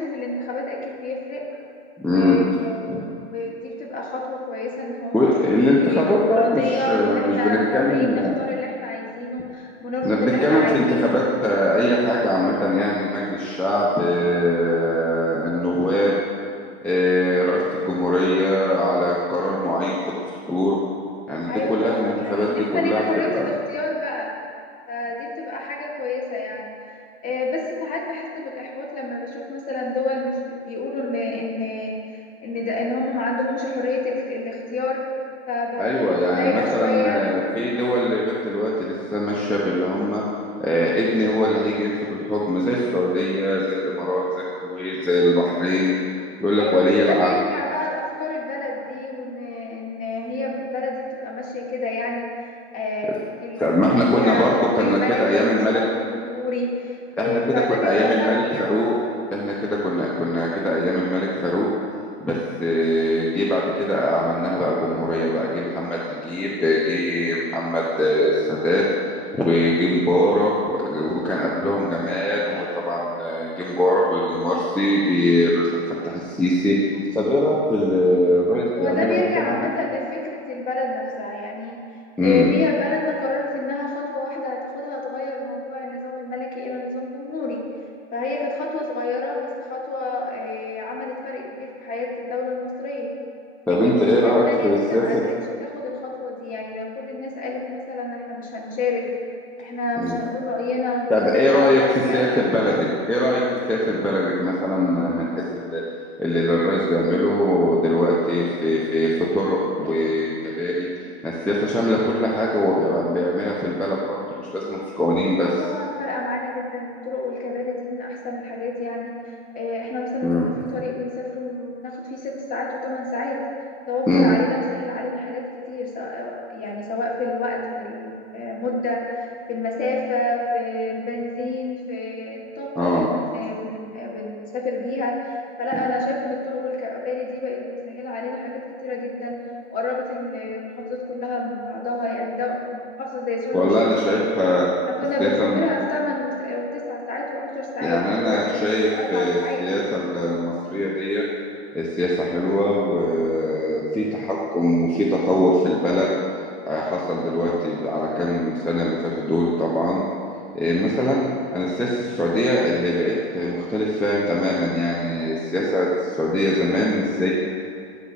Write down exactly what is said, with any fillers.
في الانتخابات أكيد بيفرق، و امم ودي بتبقى خطوة كويسة إن هو في والانتخابات بقى مش ديمقراطية وإن مش إحنا حرين بنتكلم. نختار اللي إحنا عايزينه احنا ونرفض اللي إحنا بنتكلم في عايزينه. انتخابات آه، اي حاجة عامة، يعني مجلس الشعب، آه، النواب، آه، رئاسة الجمهورية، على قرار معين في الدستور. يعني دي أيوه كلها طبعًا، الانتخابات دي وكمان كلها يبقى حرية بتبقى الاختيار بقى، فدي بتبقى حاجة كويسة يعني. آآ بس ساعات باحس بالإحباط لمّا باشوف مثلًا دول مش بيقولوا إن إن إن ده إن هم ما عندهمش حرية الخ الاختيار، فبابقى ايوه، يعني متضايقة مثلا شوية. آه، في دول لغايه دلوقتي لسه ماشيه باللي هم آه، ابني هو اللي هيجي يمسك الحكم، زي السعوديه، زي الامارات، زي الكويت، زي البحرين. يقول لك أيوه، بس ولي ده العهد. بيرجع بقى لأفكار البلد دي، وإن إن هي البلد دي بتبقى ماشية كده يعني. آآ طب ما ال احنا كنا برضو فيها كنا كده الملك ايام لازم الملك. يكون جمهوري، و احنا كده فده كنا ايام بيأثّر الملك فاروق. فيهم. احنا كده كنا كنا كده ايام الملك فاروق. بس آه، جه بعد كده عملناها بقى جمهوريه بقى. جه محمد نجيب، جه محمد آه، السادات، وجه مبارك، و- وكان قبلهم جمال، وطبعا آه، جه مبارك، وجه مرسي، جه الرئيس عبد الفتاح السيسي. طب ايه رايك في اللي الرئيس هو ده بيعمله بيرجع مثلا؟ عامة لفكرة البلد نفسها يعني. آه، امم هي بلدنا قررت إنها خطوة واحدة هتاخدها تغير موضوع النظام الملكي إلى نظام جمهوري. فهي كانت خطوة صغيرة بس خطوة آه، عملت فرق كبير في حياة الدولة المصرية. طب لكن انت في ايه بلاد رايك تانية في لسه ما سياسه؟ قدرتش تاخد الخطوة دي، يعني لو كل الناس قالت مثلا احنا مش هنشارك، احنا مش هنقول رأينا طب في ايه رأيك في الديمقراطية. سياسة بلدك؟ ايه رأيك في سياسة بلدك مثلا، من حيث ال- اللي الرئيس بيعمله دلوقتي في في في طرق وكباري؟ ما السياسة شاملة كل حاجة هو بيع- بيعملها في البلد، برضه مش بس مش قوانين اه بس. طبعا فارقة معانا جدا، الطرق والكباري دي من احسن الحاجات يعني. آه، احنا مثلا كنا امم في طريق بنسافره وبناخد فيه ست ساعات وثمان ساعات، ده وفر امم علينا وسهل علينا حاجات كتير، سواء يعني سواء في الوقت، في المدة، في المسافة، في البنزين، في الطاقة اللي اه. احنا بن بن بنسافر بيها. فلا انا شايفة ان الطرق والكباري دي بقت مسهلة علينا حاجات كتيرة جدا، وقربت المحافظات كلها من بعضها. يعني ده محافظة زي شرم والله انا الشيخ شايفها احنا كنا السياسة الم- بنسافرها في ثمانية وت- وتسع ساعات وعشر ساعات، يعني انا دلوقتي شايف في اربع ساعات. السياسة المصرية ديت السياسة حلوة، وفي تحكم وفي تطور في البلد. آه، حصل دلوقتي على كام سنة اللي فاتوا دول طبعا. إيه مثلا، أنا سياسة السعودية اللي بقيت مختلف فيها تماما. يعني السياسة السعودية زمان مش زي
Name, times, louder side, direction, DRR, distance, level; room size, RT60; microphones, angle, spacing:
voice 1, 0.0-1.4 2.0-11.2 21.5-24.3 24.9-26.7 27.2-35.0 35.5-37.2 46.6-52.3 52.7-53.1 53.4-53.8 54.1-58.8 78.7-81.8 82.2-87.6 88.1-93.1 93.6-99.1 99.6-103.0 115.6-119.1 119.5-123.4 123.9-139.4 139.7-143.7 144.1-144.2 144.9-149.7, left 2 dB, 25° left, -2 dB, 1.7 m, -28 dB
voice 2, 2.0-2.4 2.9-3.0 5.1-8.4 10.0-16.2 16.8-20.0 20.5-20.8 21.3-23.0 23.3-23.5 35.8-40.2 40.6-46.0 46.4-47.3 53.0-53.1 53.6-55.8 57.2-59.0 59.3-61.7 62.2-68.8 69.3-75.7 76.0-76.7 77.1-79.6 82.2-82.5 93.7-95.1 100.0-100.2 101.1-101.8 102.1-103.4 103.7-105.8 106.2-110.9 111.2-115.5 120.2-120.5 124.1-124.3 132.7-133.1 143.5-144.7 145.2-145.6 147.8-151.2 151.7-156.1 156.7-160.0 160.5-161.3 161.5-167.3, left 1 dB, 5° left, -6 dB, 0.9 m, -21 dB
10.0 x 4.3 x 6.0 m, 2.4 s
hypercardioid pair, 115°, 33 cm